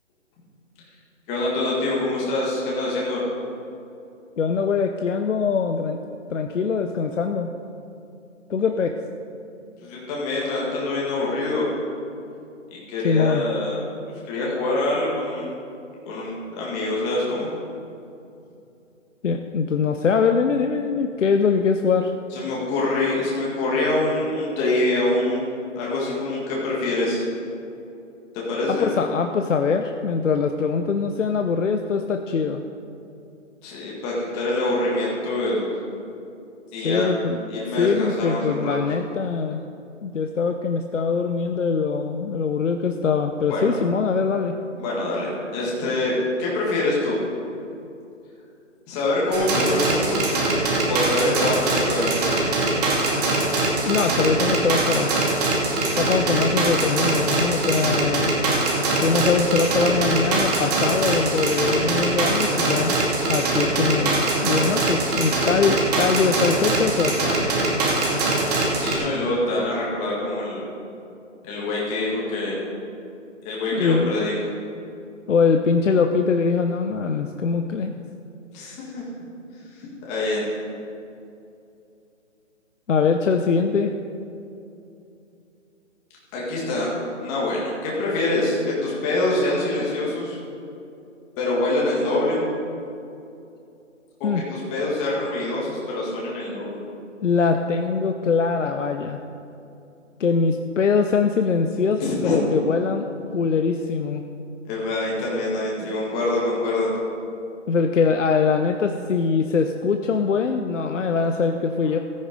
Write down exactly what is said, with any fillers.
¿Qué onda, Antonio, tío? ¿Cómo estás? ¿Qué andas haciendo? ¿Qué onda, güey? Aquí ando tran- tranquilo, descansando. ¿Tú qué pex? Pues yo también, la neta ando bien aburrido y Simón. quería, pues quería jugar algo con un, con un amigo, ¿sabes cómo? Bien, pues no sé, a ver, dime, dime, dime. ¿Qué es lo que quieres jugar? Se me ocurrí, se me ocurría un, un trivia, un, algo así como un ¿qué prefieres? ¿Te Ah, parece? pues a, ah, pues a ver, mientras las preguntas no sean aburridas, todo está chido. Sí, para quitar el aburrimiento el- y Sí, ya güey, por- irme a sí, descansar porque más pues al la rato. neta, yo estaba que me estaba durmiendo de lo, de lo aburrido que estaba. Pero sí, Bueno, Simón, a ver, dale. bueno, dale. Este, ¿qué prefieres tú? ¿Saber cómo me gusta o saber cómo me gusta? No, saber cómo te va a acabar. Está como que más entretenido, ¿no? O sea, tú no sabes si va a acabar mañana, pasado, dentro de un millón de años, y ya, así es como, bueno, pues en tal, tal día, tal fecha se va a acabar. Sí, no, y luego te van a recordar como el, el güey que dijo que, el güey que lo Y, predijo. o el pinche loquito que dijo, no mames, ¿cómo crees? Está bien. A ver, echa el siguiente. Aquí está, una buena. ¿Qué prefieres? ¿Que tus pedos sean silenciosos, pero huelen el doble? ¿O que tus Hmm, pedos sean ruidosos, pero suenen el doble? la tengo clara, vaya. Que mis pedos sean silenciosos, pero que huelan culerísimo. Eh, Ahí también, ahí sí, concuerdo, concuerdo. Porque a la neta, si se escucha un buen, no, me van a saber que fui yo.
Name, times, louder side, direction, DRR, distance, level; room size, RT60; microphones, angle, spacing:
voice 1, 1.3-3.2 9.8-11.7 12.9-13.8 14.3-15.5 16.1-17.5 22.3-25.4 25.8-27.2 28.3-28.9 33.6-35.7 36.7-37.1 37.5-38.7 43.5-43.7 44.8-46.1 46.4-47.2 48.9-50.3 50.9-52.4 68.7-70.7 71.4-72.6 73.5-74.3 78.5-79.0 79.7-80.4 86.3-86.9 87.2-90.4 91.4-92.4 94.3-96.8 102.0-102.4 104.7-106.9, left 2 dB, 15° left, -5 dB, 1.9 m, -25 dB
voice 2, 4.4-6.0 6.3-7.5 8.5-9.0 13.0-13.5 19.2-22.1 28.7-32.6 36.8-37.4 37.7-39.6 40.0-44.5 53.8-55.1 56.0-58.3 59.0-63.0 63.3-67.6 73.7-74.2 75.3-77.9 82.9-83.9 94.2-94.4 97.2-99.2 100.2-104.2 107.7-112.0, left 5 dB, 70° left, 5 dB, 0.9 m, -22 dB
Mystericus Apparatus Loop, 49.3-68.9, right 2 dB, 30° right, 2.5 m, -22 dB
14.0 x 9.8 x 5.2 m, 2.7 s
hypercardioid pair, 155°, 38 cm